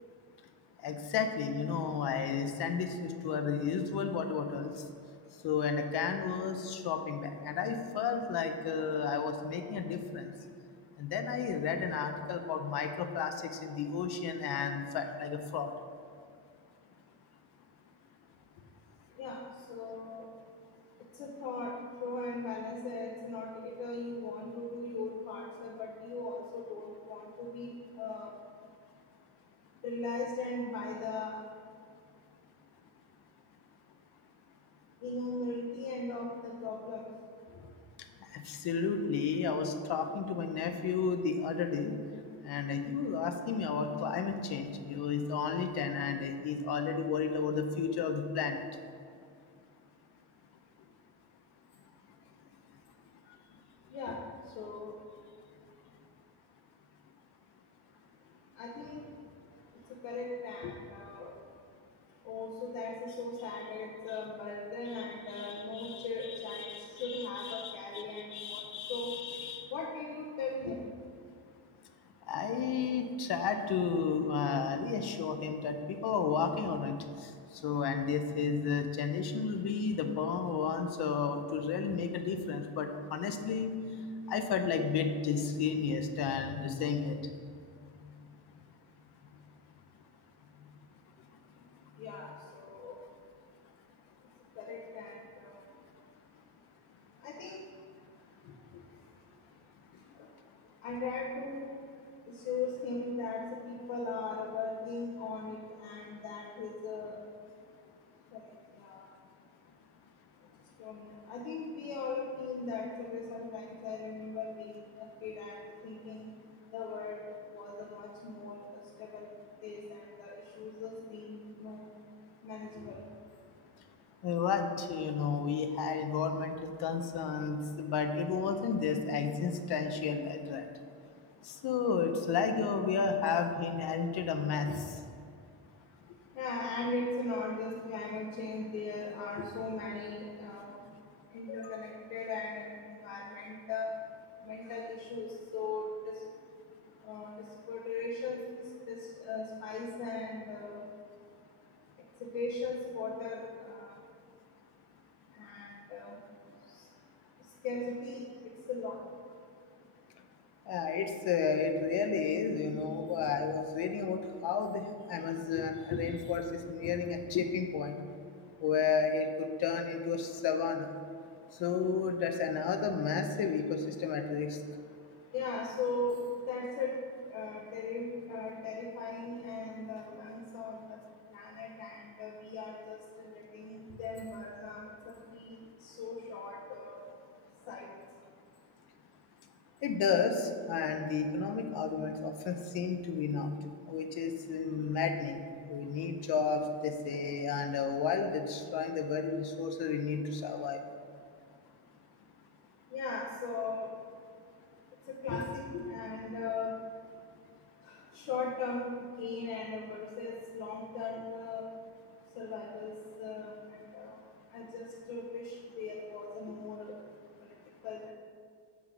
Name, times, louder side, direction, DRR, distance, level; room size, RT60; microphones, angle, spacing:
voice 1, 0.8-4.7 5.4-10.2 11.0-15.7 38.3-41.9 42.4-48.6 65.4-66.0 66.5-69.7 72.3-76.9 77.2-77.3 77.6-83.7 84.3-87.2 124.2-130.7 131.4-134.7 141.5-141.8 160.7-167.2 167.5-168.0 168.6-170.9 171.6-174.6 189.8-193.5 193.9-195.4 195.7-200.8, left 6 dB, 55° left, 7 dB, 0.7 m, -32 dB
voice 2, 19.7-20.3 21.2-21.7 22.0-27.7 28.0-28.3 29.8-31.4 35.0-37.0 53.9-54.2 54.6-54.9 58.6-59.1 60.0-61.3 62.2-69.2 69.7-70.8 92.0-93.0 94.6-95.6 97.2-97.6 98.7-98.8 100.8-101.7 102.3-107.2 108.3-108.5 108.8-109.1 110.8-114.8 115.2-116.3 116.7-117.2 117.5-119.3 119.6-121.9 122.4-123.0 134.7-134.8 136.3-140.8 141.3-143.9 144.4-145.3 145.5-146.2 147.0-148.4 148.9-150.9 152.2-154.0 155.3-156.2 156.7-156.8 157.6-159.0 163.2-163.3 165.5-166.0 166.8-166.9 175.3-177.0 177.3-181.0 181.3-187.0 187.7-187.9 202.9-203.9 205.1-206.7 207.9-208.9 209.2-211.7 212.4-214.2 214.5-217.0 217.4-217.5 217.8-218.1, left 3 dB, 85° left, -1 dB, 0.9 m, -39 dB
7.3 x 3.7 x 6.0 m, 2.3 s
cardioid pair, 130°, 47 cm